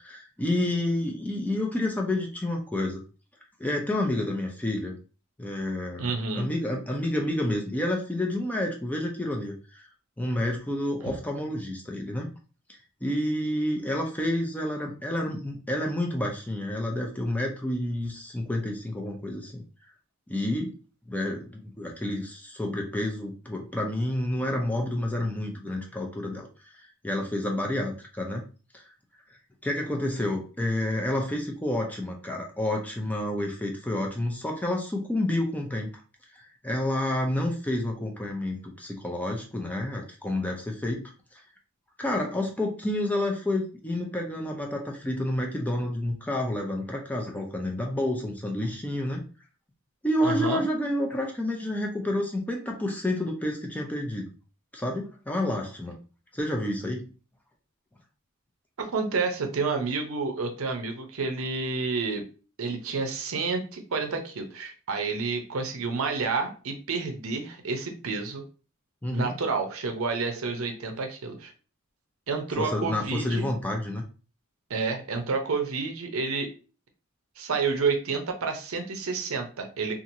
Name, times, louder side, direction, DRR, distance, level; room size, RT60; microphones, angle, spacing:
voice 1, 0.0-3.0 3.6-4.9 5.4-9.9 10.2-12.3 13.0-19.6 20.3-20.8 21.1-26.5 27.0-28.4 29.6-36.0 36.4-41.1 42.0-49.3 50.0-54.3 54.7-56.0 56.3-57.1 69.0-69.3 72.6-74.0, left 1 dB, 5° left, 1 dB, 0.4 m, -29 dB
voice 2, 6.0-6.5 50.2-50.6 58.8-62.2 62.6-68.4 69.1-71.5 72.3-73.5 74.7-76.5 77.4-80.0, right 4 dB, 75° right, 5 dB, 0.6 m, -29 dB
2.9 x 2.4 x 2.6 m, 0.36 s
head